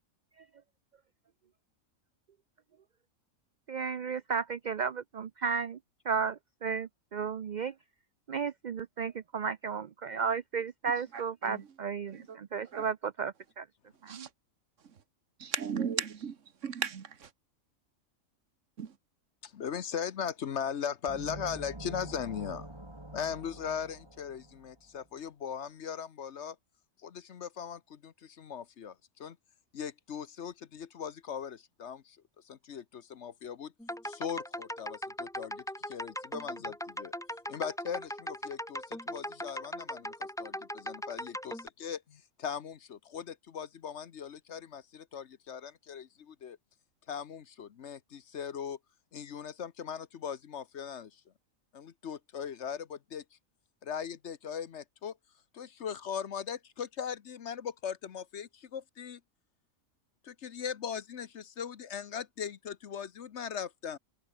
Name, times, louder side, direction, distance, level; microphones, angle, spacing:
voice 1, 3.7-5.8 6.1-7.7 8.3-13.7 14.0-14.3, right 6 dB, 50° right, 0.6 m, -34 dB
voice 2, 11.1-11.7 12.1-12.4 12.7-12.9 14.1-14.3 15.4-17.3 18.8-18.9, right 7 dB, 65° right, 1.5 m, -36 dB
voice 3, 19.4-22.7 23.1-26.6 27.0-28.9 29.2-29.4 29.7-32.2 32.5-33.7 34.0-37.1 37.5-46.6 47.1-48.8 49.1-51.1 51.7-53.2 53.8-55.1 55.5-59.2 60.2-64.0, left 7 dB, 60° left, 1.2 m, -39 dB
sound 1, 21.1-24.8, right 1 dB, 20° right, 3.3 m, -45 dB
sound 2, 33.8-41.7, equal, 5° left, 0.8 m, -39 dB
omnidirectional pair, 1.4 m